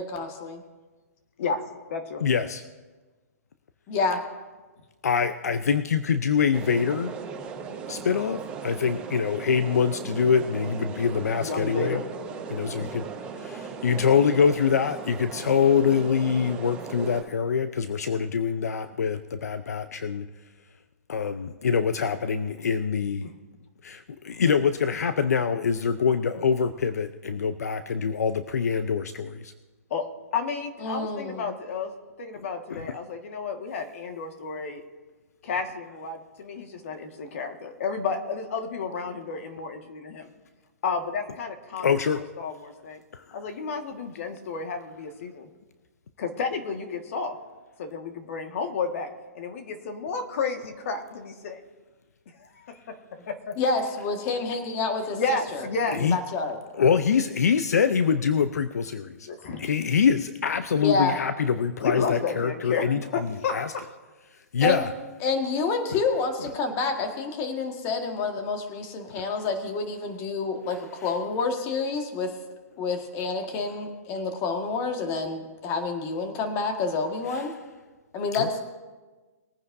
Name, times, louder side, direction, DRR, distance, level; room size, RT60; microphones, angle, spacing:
voice 1, 0.0-0.6 3.9-4.2 30.8-31.5 53.6-55.2 55.5-55.6 56.1-56.6 60.8-61.2 64.6-64.8 65.2-72.3 72.8-77.5 78.1-78.6, left 4 dB, 30° left, 4 dB, 1.7 m, -28 dB
voice 2, 1.4-2.2 11.4-12.0 23.2-23.3 29.9-30.1 30.3-31.9 32.2-34.8 35.4-40.3 40.8-43.0 43.3-45.5 46.2-47.4 47.8-51.6 52.4-53.0 53.2-53.5 55.1-56.0 59.3-59.7 61.8-63.6, left 4 dB, 55° left, 5 dB, 1.7 m, -32 dB
voice 3, 2.2-2.6 5.0-7.1 7.9-12.0 12.5-13.0 13.4-20.3 21.1-23.3 23.8-29.5 32.7-32.9 41.8-42.2 43.1-43.4 56.0-56.2 56.7-59.3 59.6-63.7 64.5-64.9 77.3-77.4 78.4-78.5, left 6 dB, 75° left, 10 dB, 0.6 m, -24 dB
sound 1, 6.5-17.2, right 5 dB, 15° right, 4.6 m, -37 dB
21.5 x 9.7 x 2.7 m, 1.3 s
hypercardioid pair, 140°, 9 cm